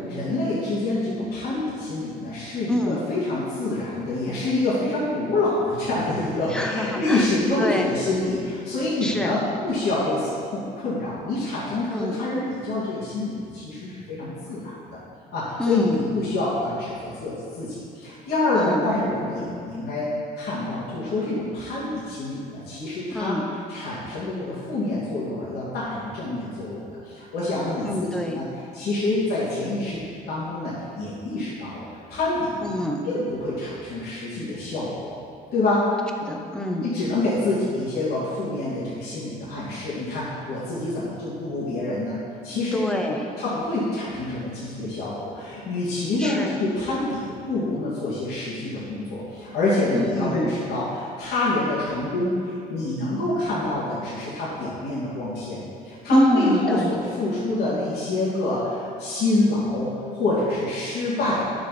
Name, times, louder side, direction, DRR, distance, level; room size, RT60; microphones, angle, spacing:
voice 1, 0.0-15.0 15.3-32.7 33.0-35.2 35.5-35.9 36.8-42.9 43.4-61.5, left 2 dB, 70° left, -9 dB, 2.5 m, -27 dB
voice 2, 2.7-3.0 6.5-7.3 7.6-7.9 9.0-9.3 11.9-12.2 15.6-16.0 18.5-18.8 23.1-23.4 27.8-28.4 32.6-33.1 36.3-36.9 42.7-43.2 46.2-46.6 49.9-50.5 56.1-56.9, left 1 dB, 5° left, 1 dB, 1.1 m, -25 dB
10.5 x 6.7 x 4.4 m, 2.4 s
cardioid pair, 110°, 17 cm